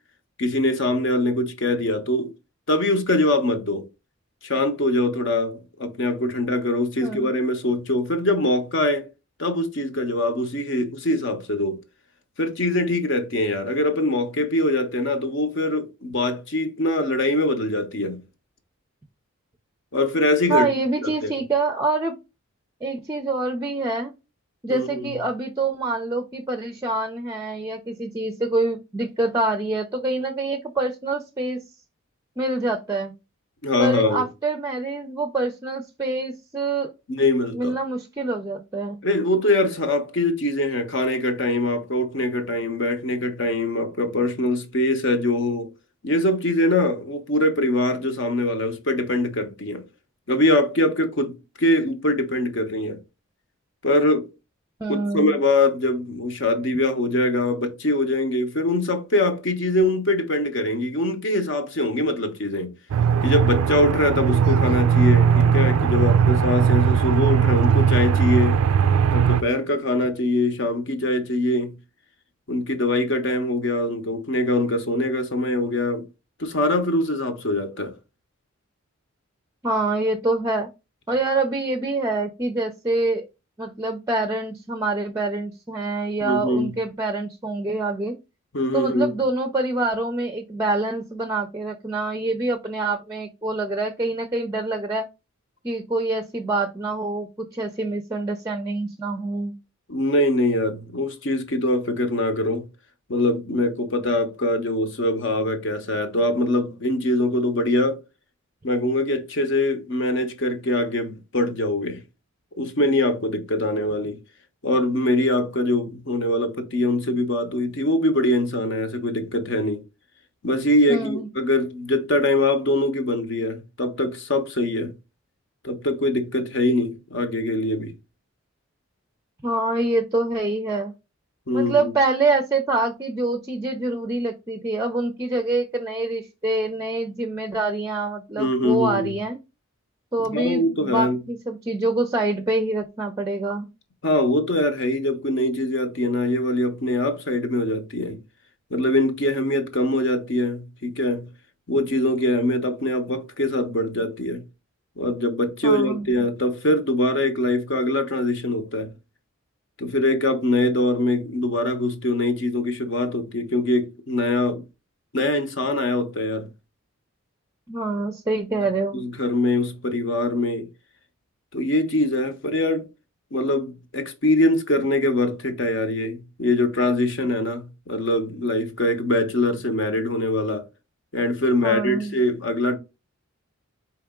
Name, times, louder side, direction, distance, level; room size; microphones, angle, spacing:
voice 1, 0.4-2.3 2.7-3.9 4.4-9.1 9.4-11.8 12.4-18.2 19.9-20.7 21.0-21.3 24.7-25.1 33.6-34.3 37.1-37.7 39.0-45.7 46.0-49.8 50.3-53.0 53.8-54.3 54.9-62.7 63.2-68.7 69.1-71.8 72.5-76.1 76.4-77.9 86.2-86.7 88.5-89.1 99.9-102.7 103.1-108.0 108.6-112.0 112.6-114.2 114.6-119.8 120.4-124.9 125.6-127.9 131.5-131.9 138.4-139.1 140.2-141.2 144.0-148.2 148.7-151.3 151.7-154.4 155.0-158.9 159.8-164.6 165.1-166.5 168.9-170.7 171.5-172.9 173.3-180.6 181.1-182.8, left 1 dB, 55° left, 0.9 m, -23 dB
voice 2, 7.0-7.3 20.5-22.2 22.8-24.1 24.6-31.6 32.4-33.1 33.8-36.9 37.5-39.0 54.8-55.4 79.6-80.7 81.1-83.2 83.6-88.2 88.7-95.1 95.6-99.6 120.9-121.3 129.4-130.9 131.5-139.4 140.1-143.7 155.6-156.1 167.7-169.0 181.6-182.1, right 2 dB, 15° right, 0.5 m, -25 dB
Aircraft, 62.9-69.4, right 7 dB, 90° right, 0.4 m, -19 dB
4.8 x 3.0 x 3.6 m
head